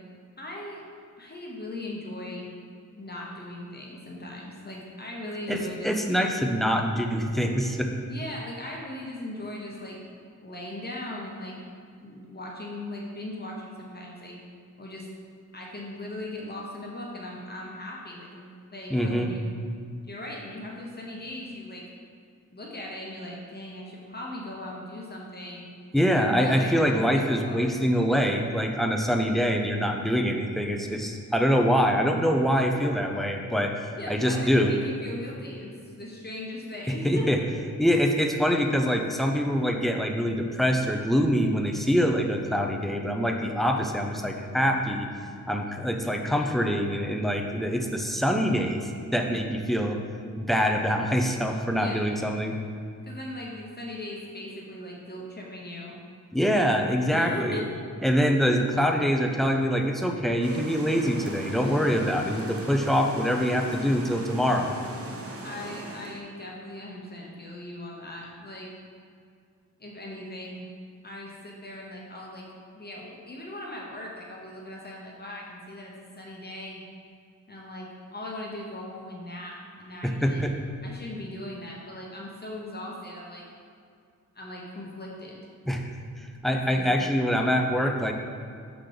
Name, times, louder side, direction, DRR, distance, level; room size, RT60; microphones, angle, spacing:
voice 1, 0.4-0.8 1.2-2.5 3.0-5.9 8.1-10.0 10.4-11.5 12.0-14.4 14.8-15.1 15.5-19.5 20.0-21.8 22.5-25.7 26.4-27.7 33.9-37.3 51.7-52.1 53.0-55.9 57.1-57.7 65.4-68.7 69.8-70.7 71.0-72.5 72.8-76.8 77.5-80.4 80.8-83.4 84.3-85.5 86.7-86.9, left 1 dB, 30° left, -3 dB, 0.8 m, -39 dB
voice 2, 5.5-7.9 18.9-19.3 25.9-34.7 36.9-37.4 37.8-45.1 45.5-50.0 50.4-52.6 56.3-57.6 58.0-64.7 80.0-80.5 85.7-85.8 86.4-88.1, equal, ahead, 2 dB, 0.4 m, -24 dB
sound 1, 60.4-66.2, right 2 dB, 50° right, 0.7 m, -39 dB
5.9 x 3.8 x 5.0 m, 2.3 s
wide cardioid pair, 135°, 31 cm